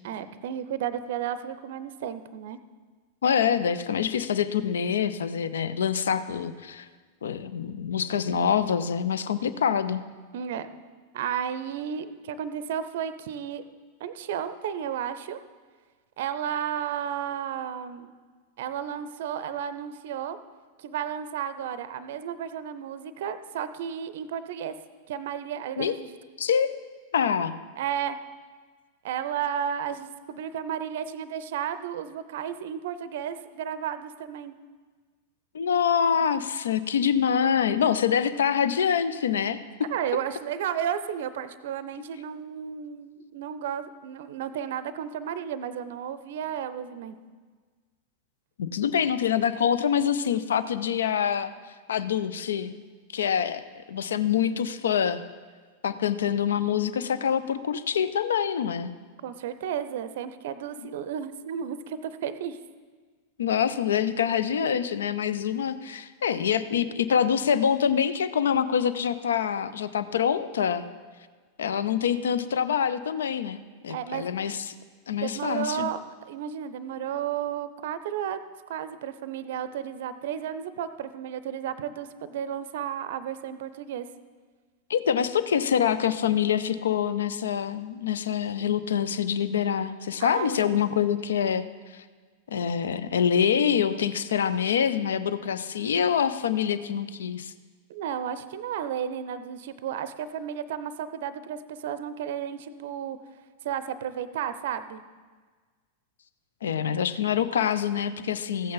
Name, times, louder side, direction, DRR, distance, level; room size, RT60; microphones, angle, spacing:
voice 1, 0.0-2.6 10.3-10.7 11.1-13.6 14.0-15.4 16.2-18.1 18.6-20.4 20.8-24.8 25.1-26.2 27.8-28.2 29.0-34.5 39.9-47.2 59.2-62.6 73.9-74.3 75.2-78.4 78.7-84.1 90.2-90.8 97.9-103.2 103.6-105.0, right 9 dB, 55° right, 13 dB, 0.5 m, -33 dB
voice 2, 3.2-6.9 7.2-10.0 25.8-25.9 26.4-26.8 27.1-27.5 35.5-39.6 48.6-51.5 51.9-52.8 53.1-53.6 53.9-55.2 55.8-58.9 63.4-70.8 71.6-73.6 73.8-74.6 75.1-75.9 84.9-91.7 91.9-92.0 92.5-97.5 106.6-108.7, left 8 dB, 65° left, 14 dB, 0.5 m, -25 dB
15.0 x 8.4 x 3.9 m, 1.5 s
figure-of-eight pair, 90°, 0 cm